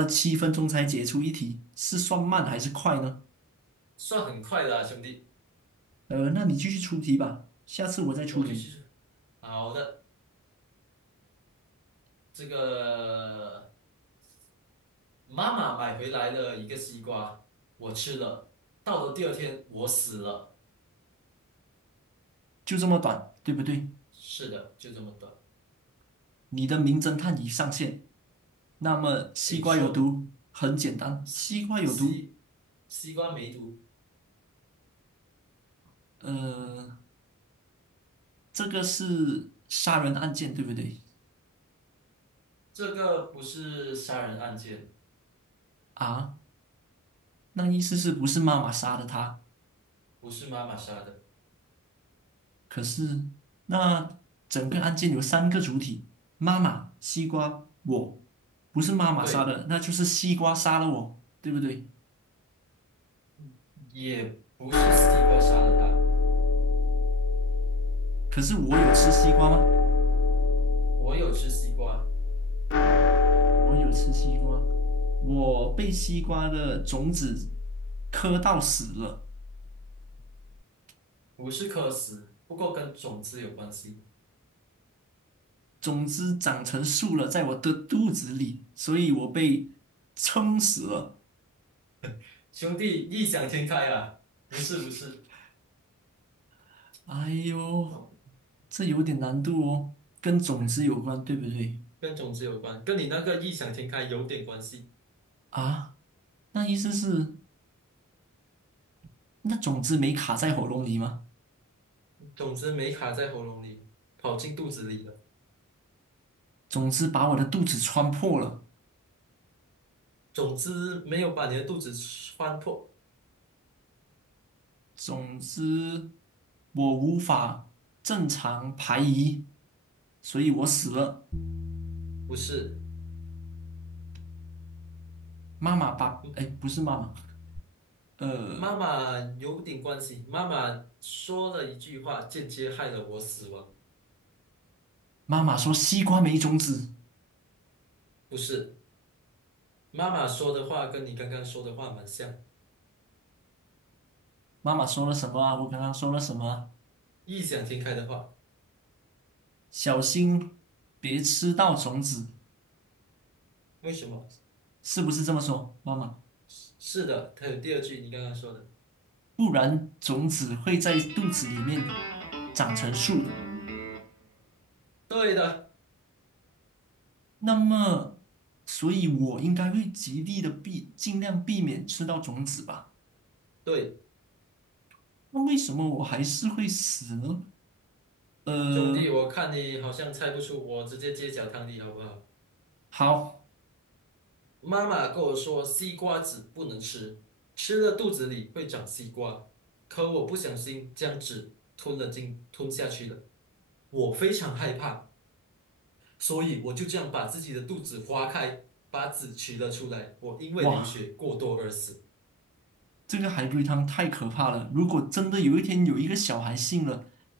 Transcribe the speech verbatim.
七分钟才解出一题，是算慢还是快呢？算很快的啊，兄弟。呃，那你继续出题吧，下次我再出题。好的，这个妈妈买回来了一个西瓜，我吃了，到了第二天我死了。就这么短，对不对？是的，就这么短。你的名侦探已上线。那么西瓜有毒，很简单，西瓜有毒。西, 西瓜没毒。呃，这个是杀人案件，对不对？这个不是杀人案件。啊？那意思是不是妈妈杀的他？不是妈妈杀的。可是，那整个案件有三个主体：妈妈、西瓜、我。不是妈妈杀的，那就是西瓜杀了我，对不对？也不是西瓜杀了他。可是我有吃西瓜吗？我有吃西瓜。我有吃西瓜。我被西瓜的种子磕到死了。不是磕死，不过跟种子有关系。种子长成树了，在我的肚子里，所以我被撑死了。兄弟，异想天开啊！不是不是。哎呦，这有点难度哦，跟种子有关，对不对？跟种子有关，跟你那个异想天开有点关系。啊？那意思是，那种子没卡在喉咙里吗？种子没卡在喉咙里，跑进肚子里了。种子把我的肚子穿破了。种子没有把你的肚子穿破。种子，我无法正常排遗，所以我死了。不是。妈妈把，哎，不是妈妈。呃。妈妈有点关系。妈妈说了一句话，间接害了我死亡。妈妈说西瓜没种子。不是。妈妈说的话跟你刚刚说的话蛮像。妈妈说了什么啊？我刚刚说了什么？异想天开的话。小心别吃到种子。为什么？是不是这么说，妈妈？是的，还有第二句你刚刚说的。不然种子会在肚子里面长成树。对的。那么，所以我应该会极力的避，尽量避免吃到种子吧？对。那为什么我还是会死呢？呃，兄弟，我看你好像猜不出，我直接揭晓汤底好不好？好。妈妈跟我说西瓜籽不能吃，吃了肚子里会长西瓜，可我不小心将籽吞了进吞下去了。我非常害怕，所以我就这样把自己的肚子划开，把籽取了出来。我因为流血过多而死。这个海龟汤太可怕了！如果真的有一天有一个小孩信了，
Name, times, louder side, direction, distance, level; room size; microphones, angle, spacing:
voice 1, 0.0-3.2 6.1-7.4 7.7-8.7 22.7-23.9 26.5-28.0 28.8-30.3 30.5-32.3 36.2-37.0 38.5-41.0 46.0-46.4 47.5-49.3 52.7-53.3 53.7-54.2 54.5-56.0 56.4-58.2 58.7-61.1 61.4-61.9 68.3-69.7 73.6-74.6 75.2-77.5 78.1-79.2 85.8-89.7 90.2-91.1 94.5-94.7 95.3-95.5 97.1-98.0 98.7-100.0 100.2-101.8 105.5-105.9 106.5-107.4 109.4-111.2 116.7-118.6 125.0-126.1 126.7-127.6 128.0-129.5 130.2-131.2 135.6-137.2 138.2-138.6 145.3-146.9 154.6-156.6 159.7-160.5 161.0-162.3 164.8-166.2 169.4-172.0 172.5-173.4 177.4-178.2 178.7-182.8 185.3-187.5 188.5-189.1 192.9-193.4 210.6-210.9 213.1-217.0, right 4 dB, 35° right, 0.3 m, -27 dB
voice 2, 4.0-5.2 8.3-8.8 9.4-10.0 12.3-13.7 15.3-17.4 17.8-18.4 18.9-20.5 24.2-25.3 29.4-29.9 31.3-31.4 31.9-32.2 32.9-33.7 42.7-44.9 50.2-51.2 59.2-59.4 63.4-66.0 71.0-72.0 81.4-84.0 92.0-94.1 94.5-95.2 97.9-98.0 102.0-104.9 112.2-113.8 114.2-115.1 120.3-122.8 132.3-132.8 136.2-136.3 138.6-143.7 148.3-148.7 149.9-152.4 157.3-158.3 163.8-164.2 166.5-168.6 175.1-175.6 183.7-183.9 188.7-192.2 194.6-197.2 197.6-199.4 199.9-201.5 201.8-203.2 203.9-205.0 206.2-208.6 208.9-212.0, right 3 dB, 70° right, 0.7 m, -32 dB
sound 1, 64.7-79.0, left 3 dB, 55° left, 0.3 m, -23 dB
Bass guitar, 131.3-137.6, left 3 dB, 15° left, 0.6 m, -40 dB
Guitar, 170.9-174.1, right 3 dB, 85° right, 1.0 m, -37 dB
3.0 x 2.4 x 2.2 m
head